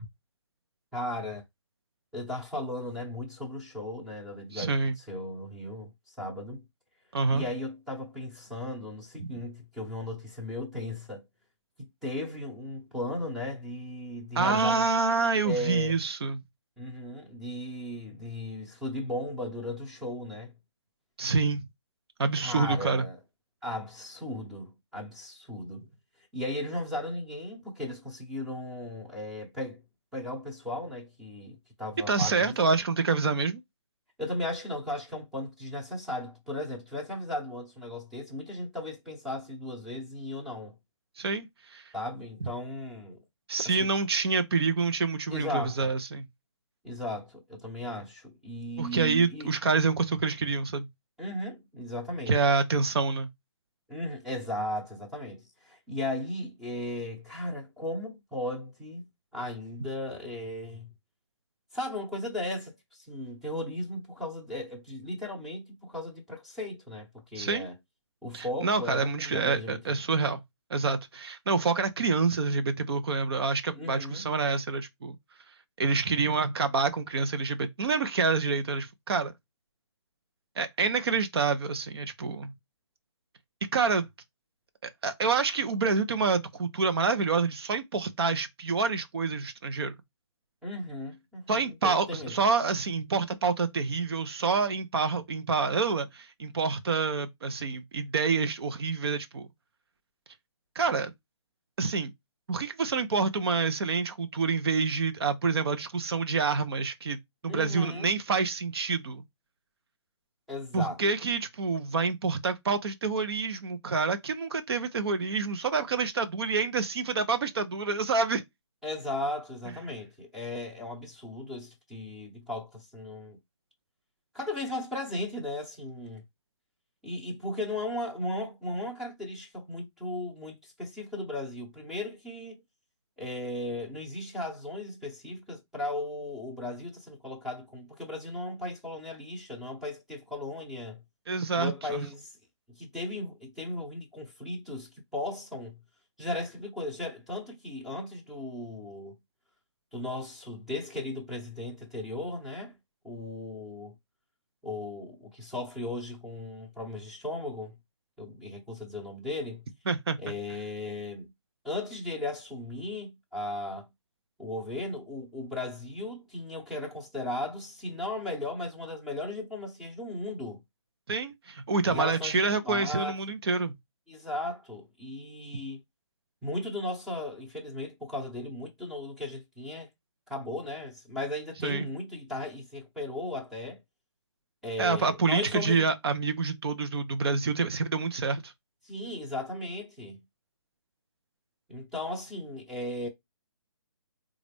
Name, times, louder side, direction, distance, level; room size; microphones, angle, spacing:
voice 1, 0.9-1.4 2.1-6.6 7.3-11.2 11.8-14.9 15.4-16.0 16.8-20.5 22.4-23.2 23.6-25.9 26.3-29.8 30.1-32.8 34.2-40.7 41.9-43.2 43.6-43.9 45.3-45.9 46.8-49.5 51.2-52.3 53.9-59.1 59.3-60.9 61.7-67.7 68.2-69.8 73.7-74.2 90.6-92.4 107.5-108.1 110.5-111.0 118.8-123.4 124.3-126.2 127.0-132.6 133.2-141.0 141.6-142.4 142.7-145.8 146.2-149.2 149.9-152.8 153.0-153.9 154.6-157.8 158.2-159.6 160.2-161.3 161.6-163.9 164.4-170.6 171.9-173.2 174.1-175.8 176.4-179.9 180.3-183.8 184.6-185.9 188.8-190.2 191.7-193.1, left 1 dB, ahead, 0.8 m, -36 dB
voice 2, 4.5-4.9 7.1-7.5 9.2-9.3 14.4-16.4 21.2-21.7 22.2-23.1 32.1-33.6 41.2-41.9 43.5-46.2 48.8-50.9 52.3-53.3 67.3-67.7 68.3-70.4 70.7-75.2 75.8-79.3 80.6-82.5 83.7-84.1 84.8-89.9 91.5-99.5 100.7-101.1 101.8-102.1 102.5-107.2 107.4-109.2 110.7-118.4 141.3-142.1 159.9-160.2 171.1-173.7 181.6-181.9 184.8-188.5, right 4 dB, 55° right, 0.8 m, -27 dB
3.9 x 2.5 x 3.4 m
hypercardioid pair, 160°, 16 cm